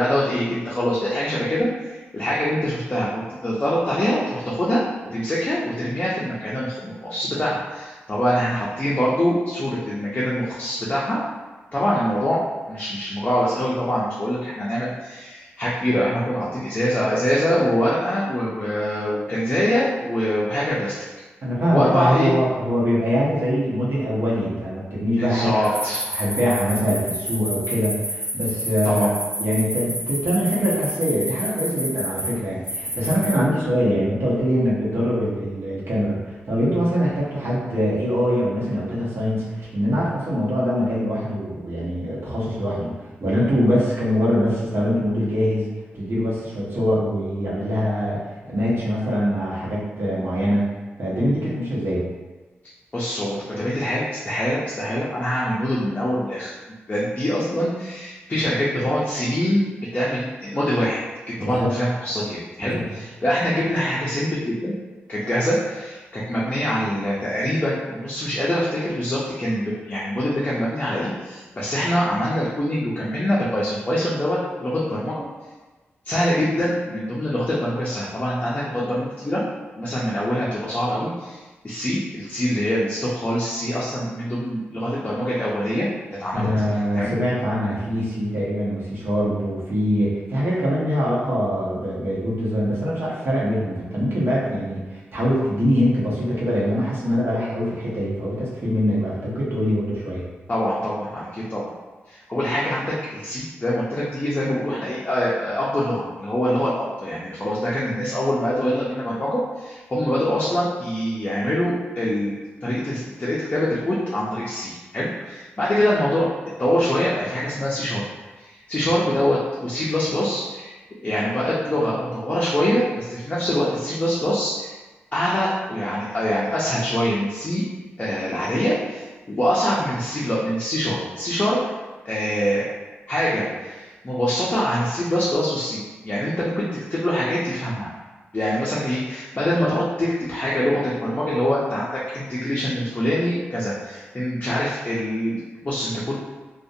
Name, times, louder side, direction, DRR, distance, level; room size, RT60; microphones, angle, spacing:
voice 1, 0.0-4.8 5.1-11.2 11.7-12.4 12.7-20.9 21.7-22.3 25.2-26.0 28.8-29.1 52.9-56.5 56.9-59.7 59.9-61.0 61.3-64.7 65.1-75.2 76.0-79.4 79.8-85.9 86.2-86.5 86.9-87.2 100.5-101.7 102.1-116.3 116.6-118.0 118.4-120.8 121.0-124.7 125.1-127.6 128.0-131.6 132.1-132.7 133.1-137.9 138.3-146.2, equal, 30° left, -7 dB, 0.5 m, -24 dB
voice 2, 21.4-25.6 26.1-29.1 29.4-42.9 43.2-45.7 45.9-50.6 51.0-52.0 61.4-61.7 62.6-62.7 86.3-100.2, equal, 65° right, -7 dB, 0.9 m, -23 dB
sound 1, 25.6-32.3 32.7-33.3, equal, 15° right, 0.7 m, -28 dB
2.5 x 2.1 x 2.6 m, 1.2 s
cardioid pair, 85°, 4 cm